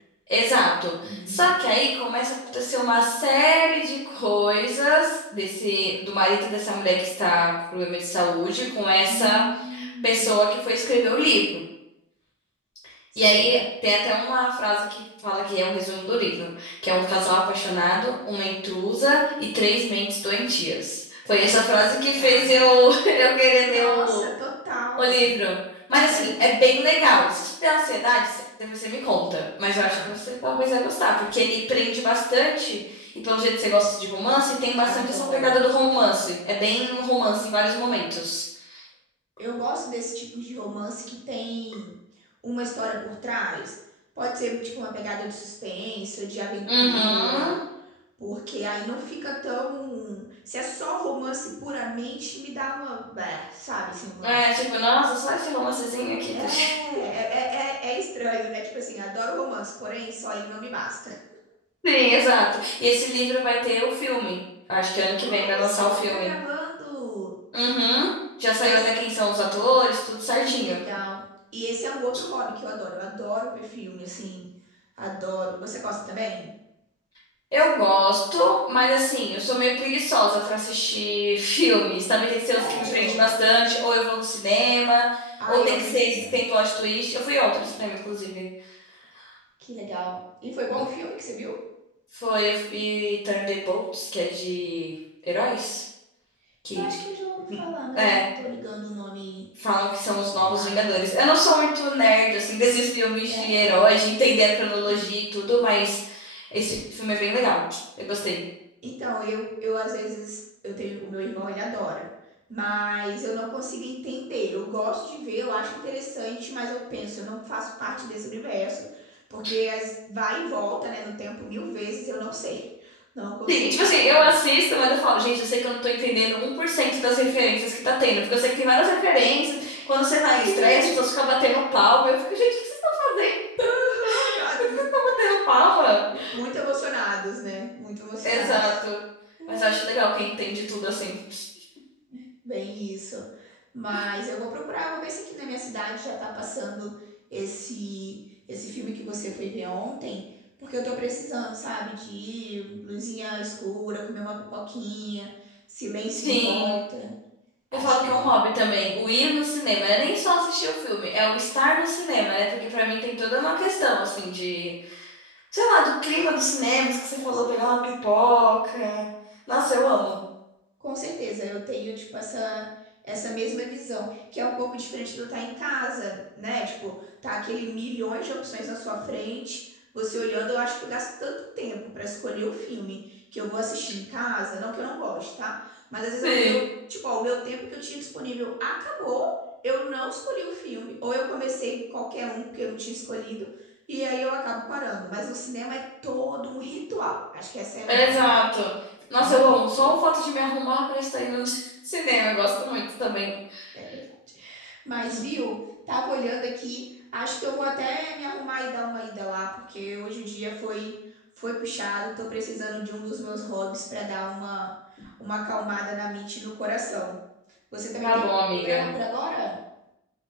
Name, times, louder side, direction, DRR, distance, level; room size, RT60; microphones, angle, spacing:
voice 1, 0.3-9.4 9.7-11.6 13.2-24.2 25.0-25.6 25.9-38.9 46.7-47.6 54.2-56.8 61.8-64.4 64.7-66.3 67.5-68.1 68.4-70.8 77.5-88.8 89.1-89.3 92.1-94.9 95.3-95.8 96.6-96.9 97.5-97.6 98.0-98.2 99.6-108.4 119.4-119.5 123.5-133.3 133.6-133.7 134.0-134.4 134.9-136.4 138.2-139.0 139.5-141.5 143.9-144.0 156.2-156.8 157.7-165.2 165.5-169.1 169.5-170.2 186.2-186.6 197.9-198.7 199.1-204.0 205.1-205.2 218.0-218.8, equal, 30° left, -4 dB, 0.5 m, -22 dB
voice 2, 1.0-1.5 9.1-10.4 13.3-13.6 21.2-21.9 22.2-22.6 23.6-25.3 26.1-26.3 29.8-30.1 34.8-35.6 38.6-38.8 39.4-41.9 42.4-43.7 44.2-47.6 48.2-54.4 56.3-61.2 65.2-67.3 68.6-68.8 70.4-71.2 71.5-74.5 75.0-76.5 82.5-83.3 85.4-86.4 89.6-91.6 96.7-99.4 100.3-101.0 103.3-103.8 104.8-104.9 108.8-112.1 112.5-124.2 129.6-129.9 130.4-131.0 133.6-134.8 135.2-135.3 136.1-138.6 139.4-139.8 142.1-146.9 147.3-148.2 148.5-150.2 150.6-157.1 157.7-158.4 167.2-167.8 170.8-172.7 173.0-179.6 179.9-186.6 186.9-189.3 189.6-193.5 193.9-198.3 199.2-199.9 203.7-204.0 204.3-205.6 205.9-206.8 207.1-210.9 211.4-217.2 217.7-218.2 218.5-219.6, right 1 dB, 40° right, -2 dB, 0.7 m, -31 dB
3.3 x 2.2 x 3.0 m, 0.83 s
head